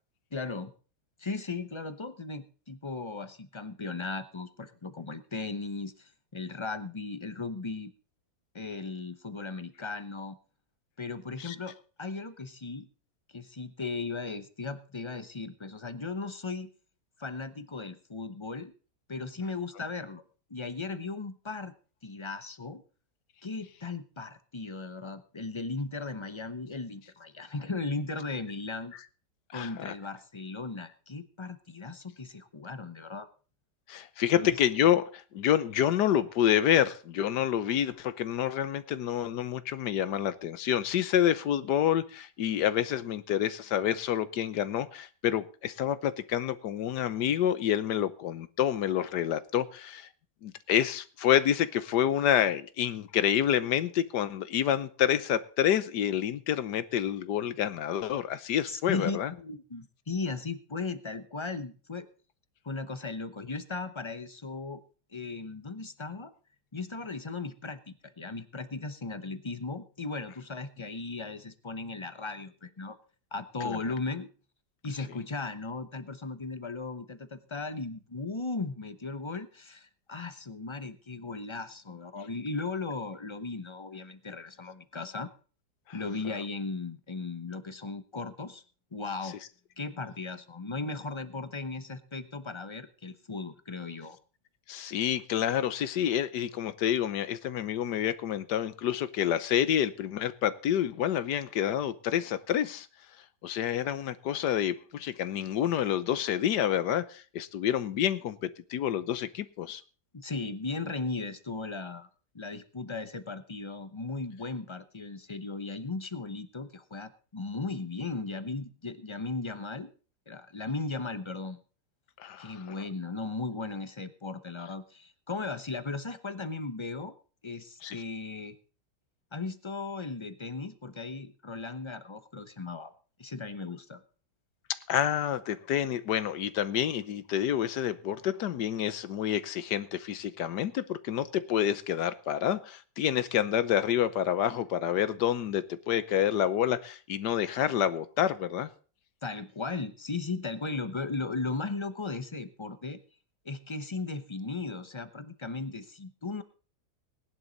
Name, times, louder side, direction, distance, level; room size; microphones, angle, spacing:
voice 1, 0.3-0.7 1.2-7.9 8.5-10.4 11.0-12.9 13.3-16.7 17.2-18.7 19.1-20.2 20.5-21.7 22.0-22.8 23.4-28.9 29.5-33.3 34.4-34.5 58.7-62.1 62.6-64.8 65.1-66.3 66.7-73.0 73.3-74.3 74.8-85.3 85.9-88.6 88.9-89.4 89.8-94.2 110.1-112.1 112.3-119.9 120.3-121.6 122.4-127.1 127.4-128.6 129.3-132.9 133.2-134.0 149.2-153.0 153.4-156.4, left 3 dB, 30° left, 0.5 m, -37 dB
voice 2, 29.5-29.9 33.9-50.1 50.4-59.3 73.6-73.8 94.7-102.9 103.4-109.8 122.2-122.6 127.8-128.0 134.9-148.7, left 10 dB, 80° left, 1.5 m, -28 dB
19.0 x 11.0 x 4.0 m
omnidirectional pair, 1.8 m